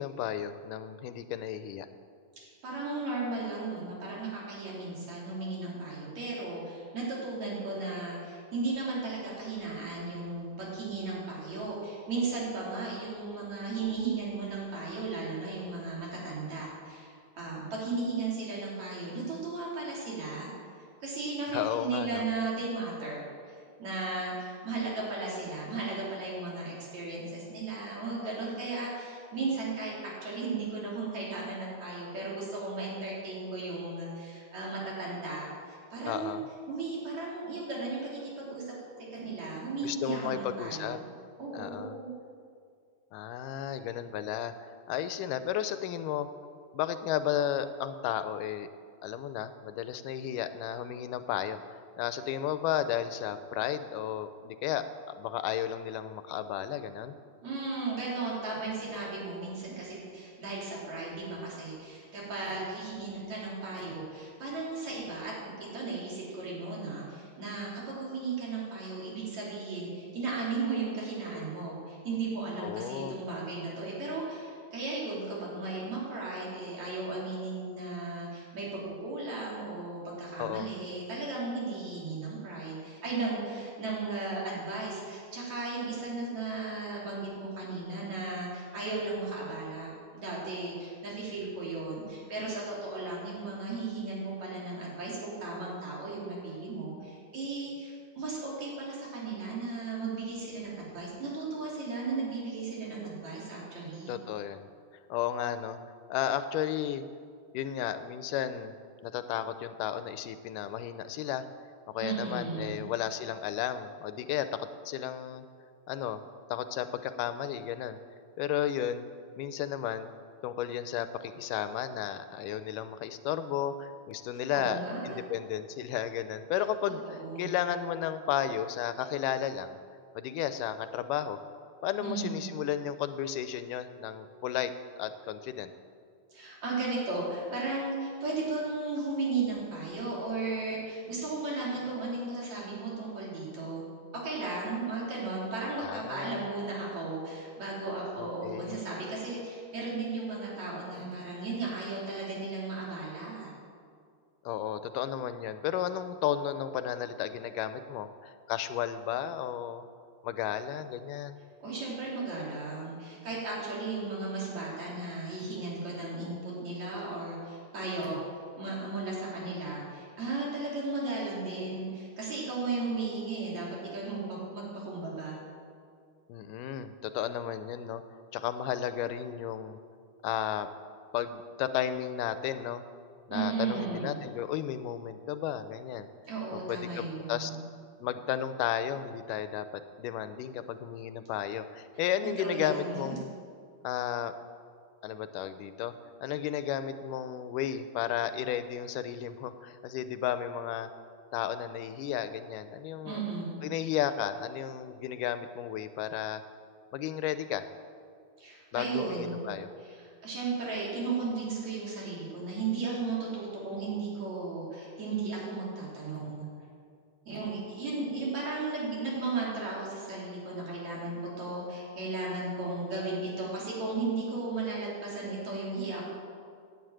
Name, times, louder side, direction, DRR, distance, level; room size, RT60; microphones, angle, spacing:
voice 1, 0.0-1.9 21.5-22.3 36.1-36.5 39.8-41.0 41.5-42.0 43.1-46.3 46.7-48.7 49.0-54.8 55.2-57.1 72.6-73.2 80.4-80.7 104.1-104.7 105.1-105.8 106.1-107.0 107.5-108.8 109.0-111.4 111.9-115.4 115.9-116.2 116.5-118.0 118.4-119.1 119.4-120.1 120.4-124.8 125.0-129.8 130.2-131.4 131.8-134.7 135.0-135.7 145.8-146.4 148.2-148.8 154.5-159.8 160.2-161.4 176.3-178.0 178.3-179.8 180.2-180.7 181.1-182.8 183.3-186.1 186.5-187.6 188.0-189.7 190.0-193.3 193.8-194.3 195.0-195.9 196.2-200.9 201.3-203.2 203.6-206.4 206.9-207.7 208.7-209.7, left 10 dB, 90° left, 11 dB, 2.2 m, -33 dB
voice 2, 2.4-17.1 17.4-20.5 21.0-36.4 36.7-38.7 39.1-41.0 41.4-42.1 57.4-104.1 112.0-112.8 124.5-125.2 127.1-127.6 132.0-132.4 136.3-143.8 144.1-153.5 161.6-168.2 168.6-173.7 173.9-175.4 183.3-184.2 186.3-187.6 192.4-193.0 203.0-203.5 208.4-209.4 209.8-216.5 217.3-226.1, right 3 dB, 60° right, -5 dB, 4.6 m, -35 dB
11.5 x 9.0 x 8.9 m, 2.2 s
omnidirectional pair, 3.6 m